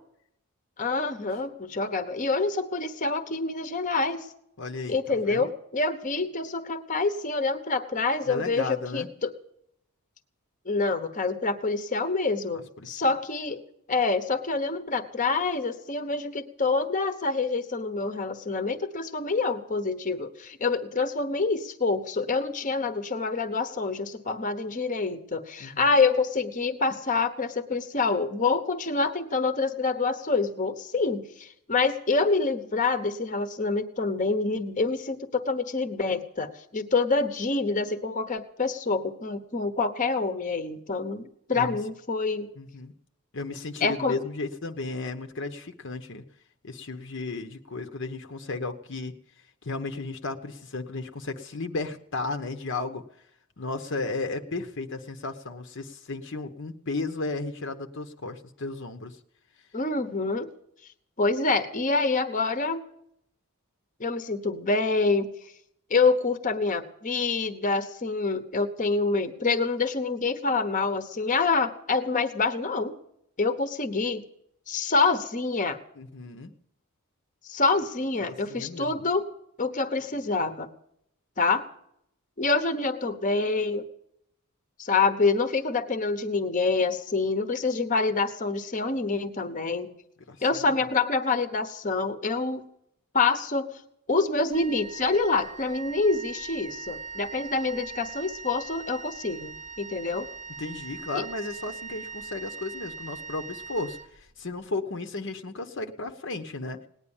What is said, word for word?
Aham, jogava. E hoje eu sou policial aqui em Minas Gerais. Olha aí, tá vendo? Entendeu? E eu vi que eu sou capaz, sim, olhando para trás, eu vejo Delegada, né? que não, no caso para policial As mesmo. Só policial. que é, só que olhando para trás, assim, eu vejo que toda essa rejeição do meu relacionamento eu transformei em algo positivo. Eu transformei em esforço. Eu não tinha nada, eu tinha uma graduação, hoje eu sou formada em direito. Uhum. Ah, eu consegui passar para ser policial. Vou continuar tentando outras graduações, vou sim. Mas eu me livrar desse relacionamento também, me li- eu me sinto totalmente liberta de toda dívida, assim, com qualquer pessoa, com, com qualquer homem aí. Então, Eu para me, mim foi. Uhum. Eu me É sentiria do como. mesmo jeito também. É muito gratificante esse tipo de, de coisa, quando a gente consegue algo que, que realmente a gente estava precisando, quando a gente consegue se libertar, né, de algo. Nossa, é, é perfeita a sensação. Você sentir um, um peso é retirado das tuas costas, dos teus ombros. Uhum. Pois é, e aí agora eu me sinto bem, eu curto a minha vida, assim, eu tenho meu emprego, eu não deixo ninguém falar mal assim, ah, é mais baixo. Não, eu consegui sozinha, Uhum. sozinha, eu Sozinha fiz mesmo. tudo o que eu precisava, tá? E hoje em dia eu tô bem, sabe? Não fico dependendo de ninguém, assim, não preciso de validação de senhor ninguém também. Eu Graças sou a a minha Deus. própria validação, eu passo os meus limites. E olha lá, para mim nem existe isso. Depende da minha dedicação e esforço, eu consigo, entendeu? Entendi, claro, E- mas é só assim que a gente consegue as coisas mesmo, com o nosso próprio esforço. Se não for com isso, a gente nunca segue pra frente, né?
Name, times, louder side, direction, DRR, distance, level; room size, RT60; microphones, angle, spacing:
voice 1, 0.8-4.3 4.9-9.3 10.7-12.6 12.8-13.6 13.9-42.5 43.8-44.2 59.7-60.5 61.2-62.8 64.0-65.3 65.9-72.9 73.4-74.2 74.7-75.8 77.4-79.2 79.6-80.7 81.4-81.7 82.4-83.9 84.8-89.9 90.4-92.7 93.1-93.7 94.1-100.3 101.1-101.2, left 3 dB, 35° left, 10 dB, 1.1 m, -26 dB
voice 2, 4.6-5.5 8.3-9.1 12.8-12.9 25.6-25.9 41.5-41.8 42.5-42.9 43.3-46.2 46.6-49.2 49.6-53.0 53.6-59.1 76.0-76.5 78.2-79.0 90.3-90.4 100.6-106.9, left 3 dB, 55° left, 7 dB, 1.0 m, -34 dB
Wind instrument woodwind instrument, 94.5-104.6, right 5 dB, 30° right, 0.8 m, -41 dB
19.0 x 9.9 x 7.2 m, 0.74 s
head